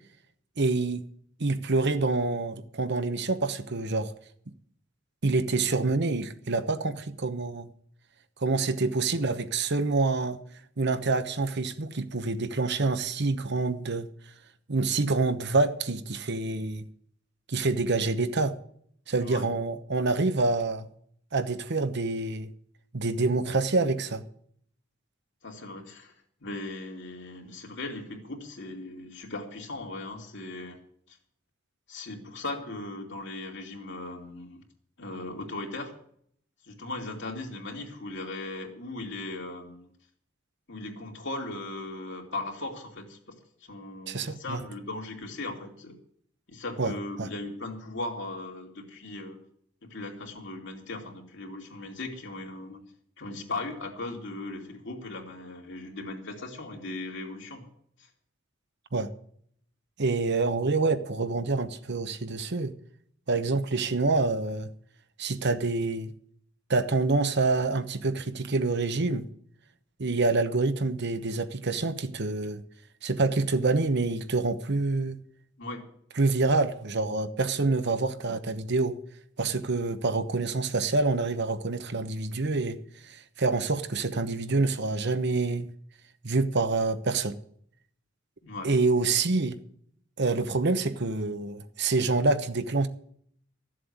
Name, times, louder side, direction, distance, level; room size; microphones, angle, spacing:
voice 1, 0.6-1.0 1.4-4.1 5.2-7.7 8.4-10.4 10.8-14.1 14.7-16.8 17.5-18.5 19.1-20.9 21.3-22.5 22.9-24.2 44.1-44.6 46.8-46.9 47.2-47.3 58.9-59.1 60.0-62.7 63.3-64.7 65.2-66.1 66.7-69.3 70.0-72.6 73.0-75.2 76.2-79.0 79.4-82.8 83.0-85.7 86.2-87.4 88.6-89.6 90.2-92.9, right 3 dB, 60° right, 1.0 m, -27 dB
voice 2, 19.1-19.5 25.4-26.1 26.4-30.8 31.1-31.2 31.9-34.6 35.0-35.9 36.6-39.9 40.7-46.0 46.5-49.4 49.8-52.8 53.2-57.6 58.0-58.1 75.6-75.9 88.4-88.7, left 2 dB, 65° left, 2.8 m, -38 dB
14.0 x 7.7 x 8.1 m
head